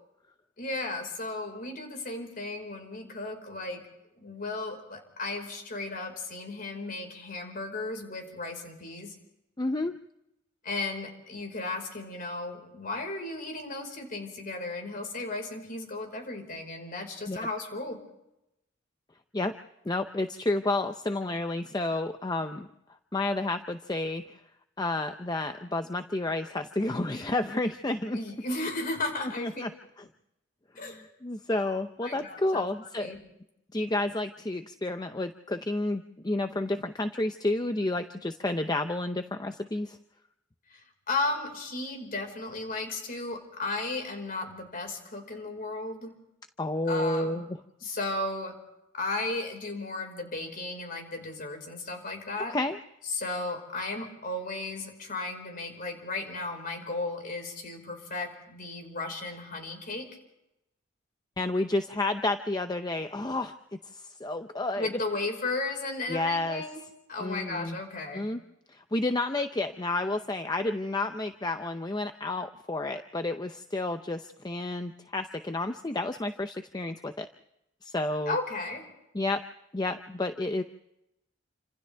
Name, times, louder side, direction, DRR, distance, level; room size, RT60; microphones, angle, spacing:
voice 1, 0.6-3.8 4.2-9.1 10.6-18.0 28.1-29.5 30.8-31.0 32.0-32.6 33.0-33.2 40.7-46.1 46.9-47.4 47.8-48.5 48.9-52.5 53.1-60.1 64.8-66.8 67.1-68.3 78.3-78.8, left 2 dB, 45° left, 3 dB, 4.9 m, -35 dB
voice 2, 9.6-9.9 17.3-17.4 19.3-19.5 19.8-22.7 23.1-24.4 24.8-28.2 29.4-29.7 30.8-31.0 31.2-33.1 33.7-40.0 46.6-47.5 52.4-52.8 61.4-63.5 63.8-64.9 66.1-66.6 67.2-67.8 68.1-68.4 68.7-77.3 77.8-78.3 79.1-79.4 79.7-80.6, left 2 dB, 20° left, 7 dB, 0.6 m, -30 dB
29.0 x 26.5 x 3.5 m, 0.87 s
head